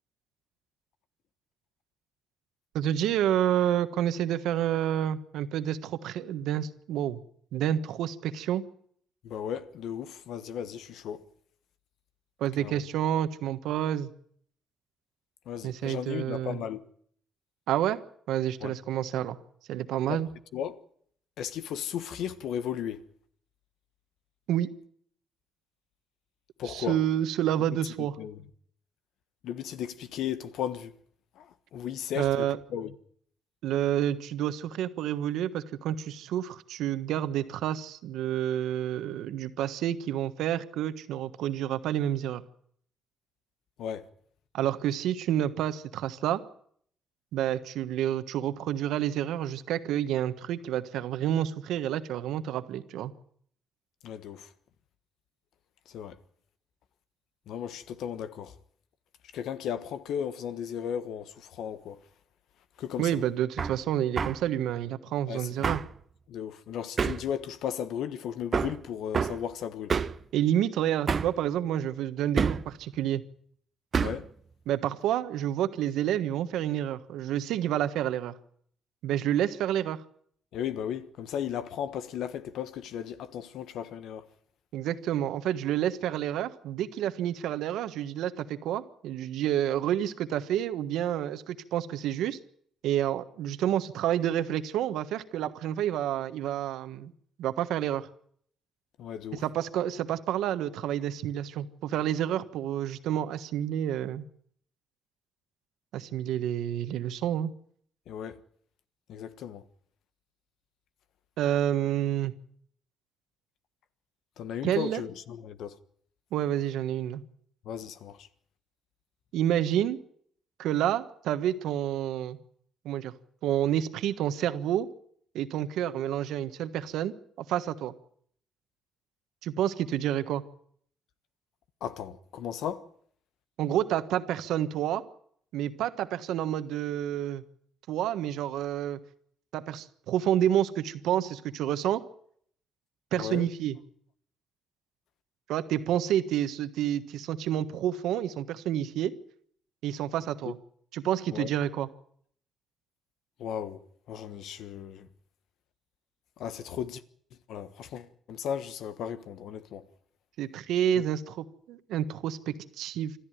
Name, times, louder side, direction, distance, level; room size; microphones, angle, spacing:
voice 1, 2.7-7.2 7.5-8.6 12.4-14.1 15.6-16.6 17.7-18.0 18.3-19.4 19.7-20.3 24.5-24.7 26.6-28.1 32.2-32.6 33.6-42.4 44.5-46.4 47.3-53.1 63.0-65.8 70.3-73.2 74.7-78.3 79.0-80.0 84.7-92.4 92.8-97.1 97.4-98.1 99.4-104.2 105.9-107.5 111.4-112.3 114.6-115.0 116.3-117.2 119.3-120.0 120.6-122.4 122.8-123.1 123.4-124.9 125.3-127.9 129.4-130.4 133.6-135.0 135.5-137.4 137.9-139.0 139.5-142.0 143.1-143.8 145.5-149.1 149.8-150.6 150.9-151.9 160.4-163.1, right 11 dB, 85° right, 1.4 m, -29 dB
voice 2, 9.2-11.2 12.6-12.8 15.5-16.9 18.6-18.8 20.1-20.2 20.5-20.8 21.4-23.0 26.6-27.0 28.2-28.4 29.4-31.0 31.4-32.9 43.8-44.1 54.0-54.5 55.9-56.2 57.5-58.5 59.3-62.0 62.8-63.2 65.3-65.7 66.3-69.9 74.0-74.3 80.5-84.3 99.0-99.4 108.1-108.4 109.1-109.6 114.4-115.8 117.6-118.3 131.8-132.9 143.2-143.5 150.4-150.5 151.3-151.5 153.4-155.1 156.4-157.0 157.5-159.8 161.0-161.1, left 9 dB, 80° left, 1.3 m, -35 dB
Hammer, 63.6-63.8 64.2-64.4 65.6-65.9 67.0-67.3 68.5-68.8 69.1-69.4 69.9-70.2 71.1-71.4 72.4-72.7 73.9-74.3, right 5 dB, 40° right, 0.9 m, -27 dB
26.0 x 13.5 x 9.2 m
cardioid pair, 90°, 0 cm